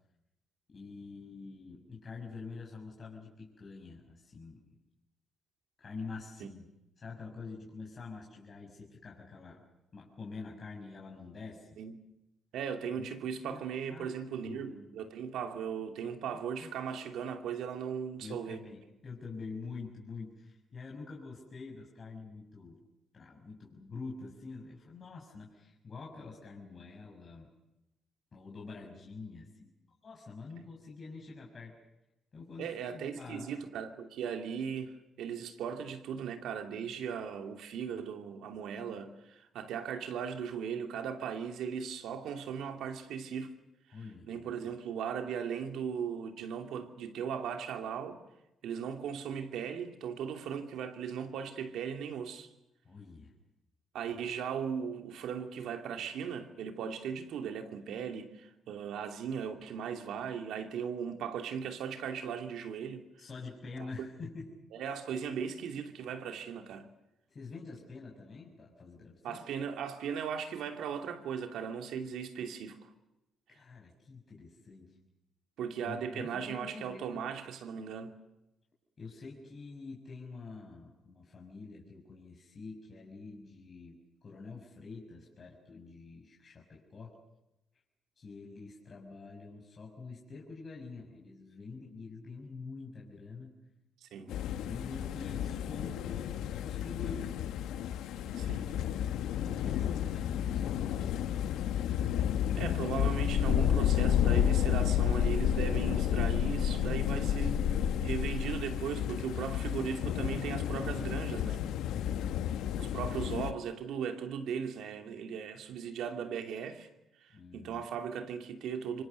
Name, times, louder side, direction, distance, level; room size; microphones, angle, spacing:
voice 1, 0.7-4.8 5.8-6.7 7.0-9.6 9.9-11.8 12.9-13.1 13.4-13.6 13.9-14.1 14.4-14.7 16.6-16.7 18.2-22.8 23.1-27.5 28.3-29.7 30.0-31.7 32.3-33.5 43.9-44.5 52.8-53.3 63.2-64.5 67.3-69.4 73.5-75.0 75.8-77.2 79.0-87.2 88.2-93.5 94.2-94.3 94.6-97.3 99.2-101.2 111.9-112.6 117.3-117.8, left 4 dB, 40° left, 6.4 m, -46 dB
voice 2, 12.5-18.6 32.6-43.5 44.3-48.2 48.6-52.5 53.9-63.0 64.7-66.9 69.2-72.9 75.6-78.2 94.0-94.3 98.3-98.7 102.5-111.7 112.8-116.9 117.2-119.0, right 7 dB, 80° right, 2.8 m, -38 dB
sound 1, 94.3-113.5, left 10 dB, 85° left, 1.0 m, -31 dB
27.0 x 25.0 x 6.7 m
cardioid pair, 90°, 0 cm